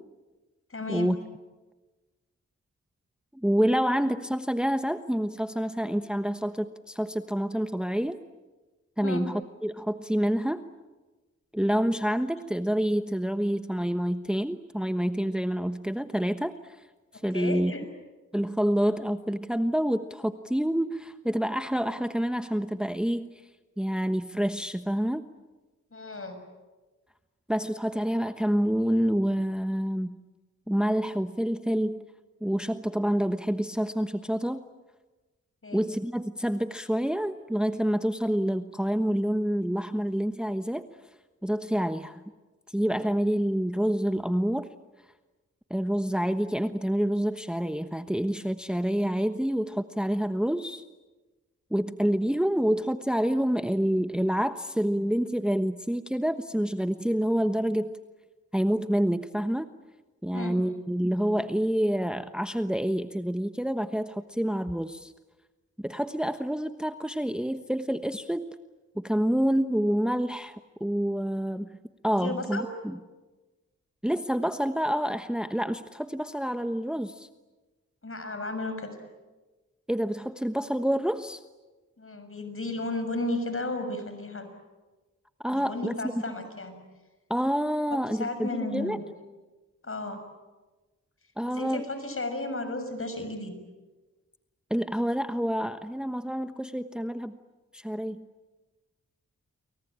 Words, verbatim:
تمام. و... ولو عندك صلصة جاهزة، يعني صلصة مثلا انت عاملاها صلصة صلصة طماطم طبيعية، تمام، مم. حطي حطي منها. لو مش عندك تقدري تضربي طميميتين طميميتين زي ما انا قلت كده، ثلاثة في ال... في الخلاط او في الكبة وتحطيهم، بتبقى احلى واحلى كمان عشان بتبقى ايه يعني فريش، فاهمة؟ مم. بس وتحطي عليها بقى كمون و... وملح وفلفل وشطة طبعا لو بتحبي الصلصة مشطشطة، مم. وتسيبيها تتسبك شوية لغاية لما توصل للقوام واللون الأحمر اللي انت عايزاه، وتطفي عليها. تيجي بقى تعملي الرز الأمور، الرز عادي كأنك بتعملي رز بشعرية، فهتقلي شوية شعرية عادي وتحطي عليها الرز وتقلبيهم، وتحطي عليهم ال- العدس اللي انتي غليتيه كده، بس مش غليتيه اللي هو لدرجة هيموت منك، فاهمة؟ يعني مم. اللي هو ايه عشر دقايق تغليه كده، وبعد كده تحطيه مع الرز. بتحطي بقى في الرز بتاع الكشري ايه فلفل اسود وكمون وملح و اه بصل. كمون. لسه البصل بقى، اه احنا لا مش بتحطي بصل على الرز. لا انا بعمله كده. ايه ده، بتحطي البصل جوه الرز؟ مم. بيديه لون بني كده وبيخليه حلو، اه البني بتاع بس السمك يعني. اه حط انت ساعات بتحبيه من غامق؟ اه بس انتي اه بتحطي شعرية مع الرز، ده شيء جديد. لا هو لا هو هنا مطاعم الكشري بتعملها بشعرية.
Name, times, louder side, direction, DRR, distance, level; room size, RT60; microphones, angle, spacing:
voice 1, 0.7-1.1 9.0-9.3 17.1-17.8 25.9-26.4 35.6-35.8 60.3-60.5 72.2-72.6 78.0-78.9 82.0-84.5 85.5-86.8 87.9-89.1 89.8-90.2 91.5-93.5, left 2 dB, 45° left, 9 dB, 6.5 m, -34 dB
voice 2, 3.3-8.2 9.0-10.6 11.5-16.8 17.2-17.7 18.3-23.3 23.8-25.3 27.5-30.2 30.7-32.0 32.4-34.6 35.7-40.9 41.4-42.2 42.7-44.7 45.7-50.8 51.7-57.9 58.5-59.7 60.2-65.1 65.8-68.4 69.0-71.7 72.0-73.0 74.0-77.3 79.9-81.4 85.4-86.2 87.3-89.0 91.4-91.8 94.7-97.3 97.7-98.3, equal, 5° right, 9 dB, 1.1 m, -27 dB
29.0 x 23.0 x 8.8 m, 1.2 s
cardioid pair, 50°, 30 cm